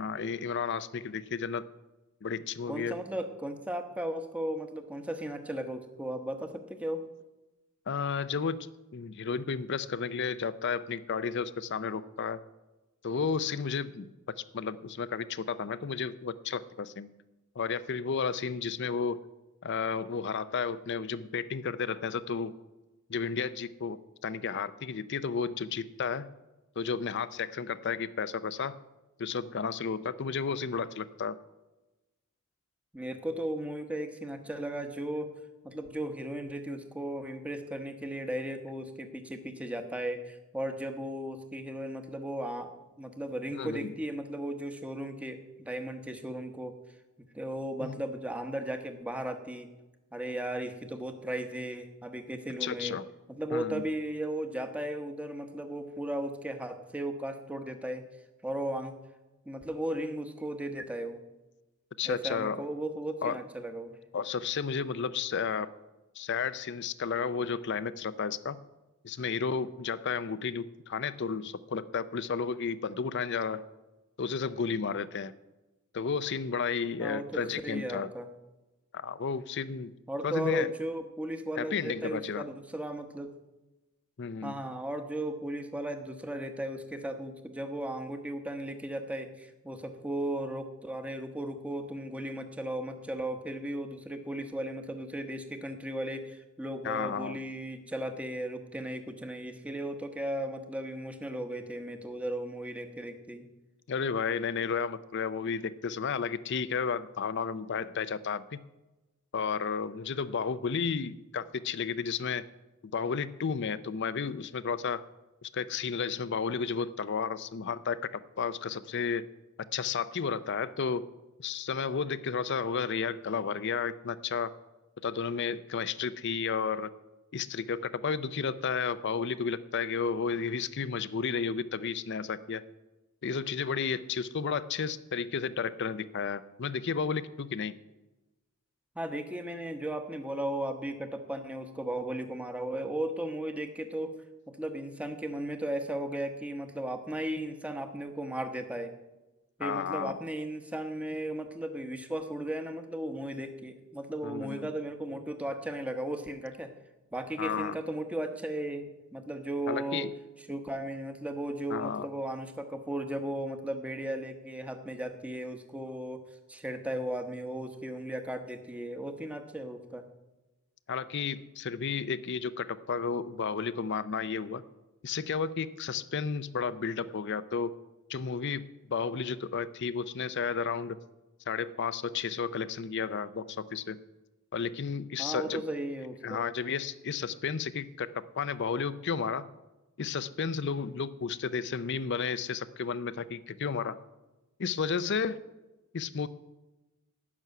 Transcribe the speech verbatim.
हाँ, इ- इमरान हाशमी की देखिए जन्नत, बड़ी अच्छी मूवी कौन है। सा मतलब कौन सा आपका उसको मतलब कौन सा सीन अच्छा लगा उसको, आप बता सकते क्या हो? अ, जब वो हीरोइन को इम्प्रेस करने के लिए जाता है, अपनी गाड़ी से उसके सामने रोकता है, तो वो सीन मुझे बच मतलब उसमें काफी छोटा था मैं, तो मुझे वो अच्छा लगता था सीन। और या फिर वो वाला सीन जिसमें वो आ, वो हराता है, अपने जो बेटिंग करते रहते हैं सब, तो जब इंडिया जी को पता नहीं क्या हारती की जीतती है, तो वो जब जीतता है तो जो अपने हाथ से एक्शन करता है कि पैसा पैसा, फिर उस वक्त गाना शुरू होता है, तो मुझे वो सीन बड़ा अच्छा लगता है। मेरे को तो मूवी का एक सीन अच्छा लगा जो मतलब जो हीरोइन रहती है उसको इम्प्रेस करने के लिए डायरेक्ट वो उसके पीछे पीछे जाता है। और जब वो उसकी हीरोइन मतलब वो आ, मतलब रिंग को हम्म देखती है, मतलब वो जो शोरूम के डायमंड के शोरूम को, तो वो हम्म। मतलब जो अंदर जाके बाहर आती, अरे यार इसकी तो बहुत प्राइस है, अभी कैसे लूं अच्छा मैं। अच्छा। मतलब वो हम्म तभी ये वो जाता है उधर, मतलब वो पूरा उसके हाथ से वो कांच तोड़ देता है। और वो अंक- मतलब वो रिंग उसको दे देता है वो। अच्छा अच्छा। ऐसा मेरे को वो बहुत सीन और अच्छा लगा वो। और सबसे मुझे मतलब सैड सीन इसका लगा, वो जो क्लाइमेक्स रहता है इसका, इसमें हीरो जाता है अंगूठी उठाने, तो सबको लगता है पुलिस वालों को कि बंदूक उठाने जा रहा है, तो उसे सब गोली मार देते हैं। तो वो सीन बड़ा ही हाँ वो तो ट्रेजिक सही एंड है था। आपका। हाँ, वो सीन और थोड़ा तो सा और जो पुलिस वाला हैप्पी एंडिंग रहता है करना चाहिए उसका था। दूसरा मतलब, हम्म हाँ हम्म। हाँ, और जो पुलिस वाला दूसरा रहता है उसके साथ उसको जब वो अंगूठी उठाने लेके जाता है, वो सबको रोक तो, अरे रुको रुको तुम गोली मत चलाओ मत चलाओ, फिर भी वो दूसरे पुलिस वाले मतलब दूसरे देश के कंट्री वाले लोग हाँ वो हाँ। गोली चलाते हैं, रुकते नहीं कुछ नहीं, इसके लिए वो तो क्या मतलब इमोशनल हो गए थे मैं तो उधर वो मूवी देखते देखते ही। अरे भाई नहीं नहीं, रोया मत रोया मूवी देखते समय, हालांकि ठीक है, बात भावना में बह बह जाता है आदमी। और मुझे तो बाहुबली काफी अच्छी लगी थी, जिसमें बाहुबली टू में तो मैं भी उसमें थोड़ा सा, उसका एक सीन था जिसमें बाहुबली को जब वो तलवार से मारता है, कटप्पा उसका सबसे अच्छा साथी वो रहता है, तो उस समय वो देख के थोड़ा सा होगा, अरे यार गला भर गया, इतना अच्छा पता दोनों में केमिस्ट्री थी। और इस तरीके का कटप्पा भी दुखी रहता है, और बाहुबली को भी लगता है कि वो वो ये भी इसकी भी मजबूरी रही होगी तभी इसने ऐसा किया। तो ये सब चीजें बड़ी अच्छी, उसको बड़ा अच्छे तरीके से डायरेक्टर ने दिखाया है। मैं देखिए बाहुबली टू की नहीं। हाँ देखिए, मैंने जो आपने बोला हो अभी कटप्पन ने उसको बाहुबली को मारा हुआ है, और तो मूवी देख के तो मतलब इंसान के मन में तो ऐसा हो गया कि मतलब अपना ही इंसान अपने को मार देता है। फिर मतलब हाँ। अपने इंसान में मतलब विश्वास उड़ गया ना, मतलब वो मूवी देख के, मतलब वो मूवी का हम्म। तो मेरे को मोटिव तो अच्छा नहीं लगा वो सीन का क्या, बाकी के सीन का हाँ, तो मोटिव अच्छा है। मतलब जो हालांकि शिव कामिनी मतलब वो जो मतलब हाँ वो अनुष्का कपूर जब वो मतलब बेड़िया लेके हाथ में जाती है उसको छेड़ता है वो आदमी, वो उसकी उंगलियां काट देती है, वो सीन अच्छा है उसका। हालांकि फिर भी एक ये जो कटप्पा को बाहुबली को मारना ये हुआ, इससे क्या हुआ कि एक सस्पेंस बड़ा बिल्डअप हो गया। तो जो मूवी बाहुबली जो थी वो उसने शायद अराउंड साढ़े पाँच सौ छह सौ का कलेक्शन किया था बॉक्स ऑफिस पे। और लेकिन इस हाँ वो तो जब सही है उसका। हाँ जब ये इस सस्पेंस है कि कटप्पा ने बाहुबली को क्यों मारा, इस सस्पेंस लोग लोग पूछते थे, इससे मीम बने, इससे सबके मन में था कि क्यों मारा। इस वजह से इस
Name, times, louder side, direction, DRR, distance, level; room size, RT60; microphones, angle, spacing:
voice 1, 0.0-1.6 2.2-3.0 7.9-8.6 8.9-12.4 13.0-14.1 14.5-17.1 17.6-19.2 19.6-22.5 23.1-26.3 26.8-28.8 29.2-31.4 43.6-43.9 47.8-48.0 52.6-53.0 53.5-53.8 62.0-62.6 63.2-63.4 64.1-65.7 66.2-68.6 69.0-73.7 74.2-75.3 75.9-78.1 78.9-79.9 80.2-80.7 81.6-82.4 84.2-84.5 96.8-97.4 103.9-108.6 109.3-112.4 112.9-115.0 115.4-119.3 119.7-121.1 121.4-124.5 125.0-126.9 127.3-132.6 133.2-137.7 149.6-150.2 154.2-154.7 157.4-157.8 159.7-160.1 161.7-162.1 170.9-174.6 175.0-177.8 178.1-181.0 181.5-184.0 184.5-185.6 186.2-189.5 190.0-194.0 194.6-195.4 195.9-196.3, left 6 dB, 55° left, 15 dB, 0.5 m, -32 dB
voice 2, 2.7-7.0 32.9-35.3 35.6-42.7 43.0-46.8 47.3-49.7 50.1-53.0 53.3-58.0 58.4-59.0 59.5-61.2 62.0-63.9 77.0-78.3 80.1-83.3 84.4-103.5 139.0-144.1 144.5-148.9 149.6-156.7 157.1-160.1 160.5-166.2 166.5-170.0 185.2-186.5, right 1 dB, 5° right, 6 dB, 1.0 m, -36 dB
12.0 x 6.2 x 9.3 m, 1.1 s
head